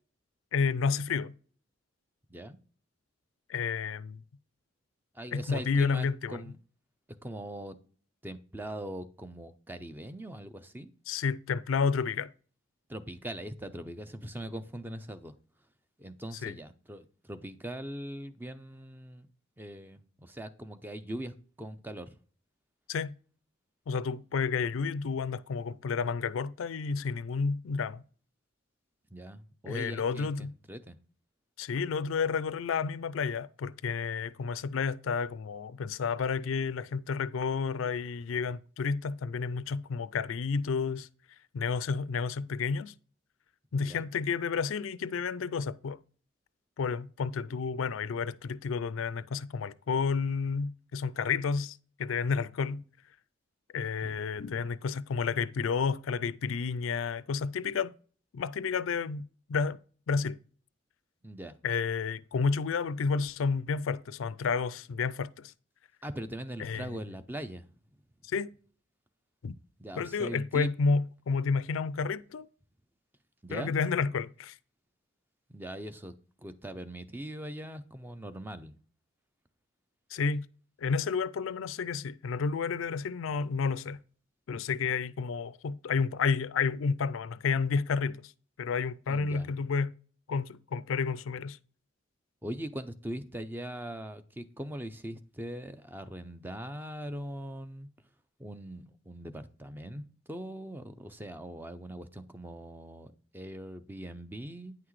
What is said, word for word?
Eh, no hace frío. ¿Ya? Eh, Ay, es o sea, como el tibio el clima es ambiente igual. como, es como templado, como caribeño, algo así. Sí, templado tropical. Tropical, ahí está, tropical, siempre se me confunden esas dos. Entonces Sí. ya, tro- tropical, bien, eh, o sea, como que hay lluvias con calor. Sí. O sea, tú puede que haya lluvia y tú andas como con polera manga corta y sin ningún drama. Ya, oye, Eh, ya, lo qué, otro, qué entrete. sí, lo otro es recorrer la misma playa, porque como esa playa está como pensada para que la gente recorra y llegan turistas, también hay muchos como carritos, negocios, negocios pequeños de Ya, gente que es de Brasil y que te vende cosas. Pues. Por, ponte tú, bueno, hay lugares turísticos donde venden cosas como alcohol, que son carritos que te venden alcohol. Eh, te venden cosas como la caipirosca, la caipiriña, cosas típicas, más típicas de Bra- Brasil. ya. Eh, con mucho cuidado porque igual son bien fuertes, son tragos bien fuertes. Ah, pero te venden los tragos en Eh, la playa. sí, Ya, o pero te sea, digo, es el pues tip, como, como te imaginas un carrito, pero que te ya, venden alcohol. ya, y eso está permitido allá, es como normal. Sí, en ese lugar por lo menos sé que sí. En otros lugares de Brasil no, no lo sé. Pero sé que hay como justo, hay un, hay, hay un par, no, no es que hayan diez carritos, pero hay un par en los que Ya. tú puedes cons- comprar y consumir eso. Oye, ¿y cuando estuviste allá, qué, cómo lo hiciste? ¿Arrendaron un, un departamento? O sea, o alguna cuestión como Airbnb.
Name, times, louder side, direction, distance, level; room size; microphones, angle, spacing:
voice 1, 0.5-1.3 3.5-4.2 5.3-6.4 11.1-12.3 16.4-16.6 22.9-23.2 23.9-28.0 29.7-30.5 31.6-41.1 41.5-42.9 43.7-46.0 46.8-52.8 53.7-57.9 58.3-59.8 60.1-60.4 61.6-65.5 66.6-66.9 68.2-68.5 69.4-69.6 70.0-72.5 73.5-74.6 80.1-80.5 80.8-84.0 84.5-88.3 88.6-89.9 90.3-91.6, left 5 dB, 90° left, 0.4 m, -31 dB
voice 2, 5.1-6.6 7.2-7.8 8.2-10.9 12.9-15.3 16.0-19.3 19.6-22.2 29.1-31.0 43.7-44.1 54.0-54.2 61.2-61.6 66.0-67.7 69.8-70.7 73.4-73.7 75.5-78.8 89.1-89.6 92.4-97.9 98.4-104.8, right 1 dB, 10° right, 0.5 m, -41 dB
9.3 x 5.9 x 3.1 m
head